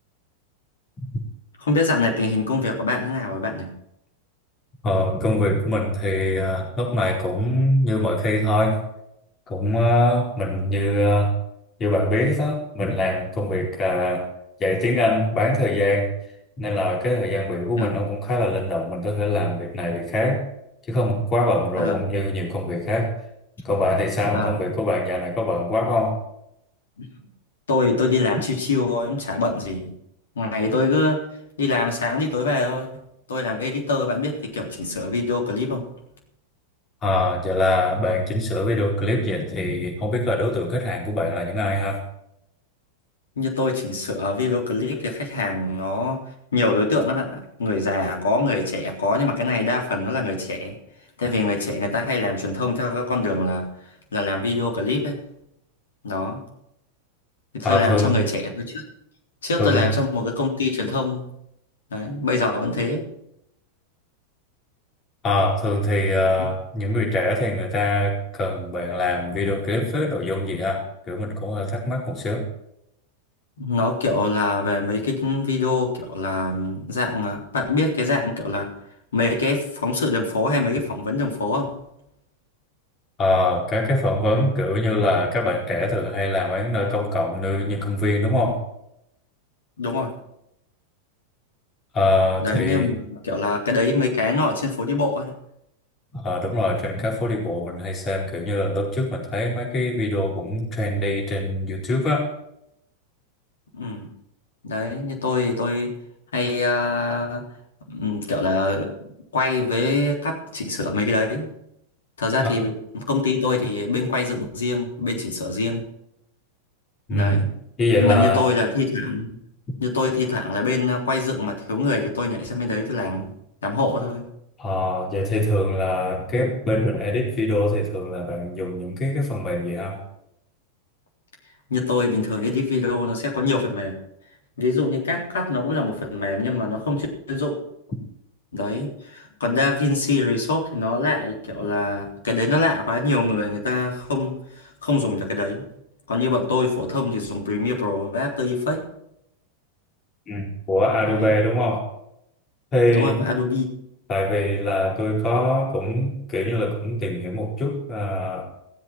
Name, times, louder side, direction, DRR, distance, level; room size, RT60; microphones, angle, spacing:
voice 1, 1.6-3.7 17.8-18.0 21.8-22.0 24.3-24.6 27.0-27.1 27.7-29.9 30.4-31.3 31.6-32.9 33.3-35.9 43.4-46.2 46.5-50.8 51.2-53.7 54.1-55.2 56.0-56.4 57.5-58.8 59.4-61.3 61.9-63.1 66.4-66.5 73.6-78.7 79.1-81.8 89.8-90.1 92.4-95.3 103.7-104.1 104.6-105.9 106.3-107.4 107.9-108.9 109.3-111.5 112.2-115.9 117.1-117.5 118.0-119.4 119.8-123.2 123.6-124.3 131.7-134.0 134.6-137.6 138.5-145.6 146.1-148.8 151.1-151.3 152.9-153.8, left 3 dB, 65° left, 1 dB, 3.6 m, -24 dB
voice 2, 4.8-8.8 9.5-11.4 11.8-14.3 14.6-16.1 16.6-20.5 20.9-23.2 23.6-26.2 37.0-42.0 57.6-58.1 59.6-59.9 65.2-72.5 83.2-88.6 91.9-92.9 96.1-102.3 112.4-112.6 117.1-117.5 117.8-118.5 124.6-130.0 150.3-151.9 152.7-153.2 154.1-158.5, left 1 dB, 25° left, -1 dB, 4.4 m, -23 dB
18.0 x 7.8 x 6.1 m, 0.77 s
figure-of-eight pair, 90°, 0 cm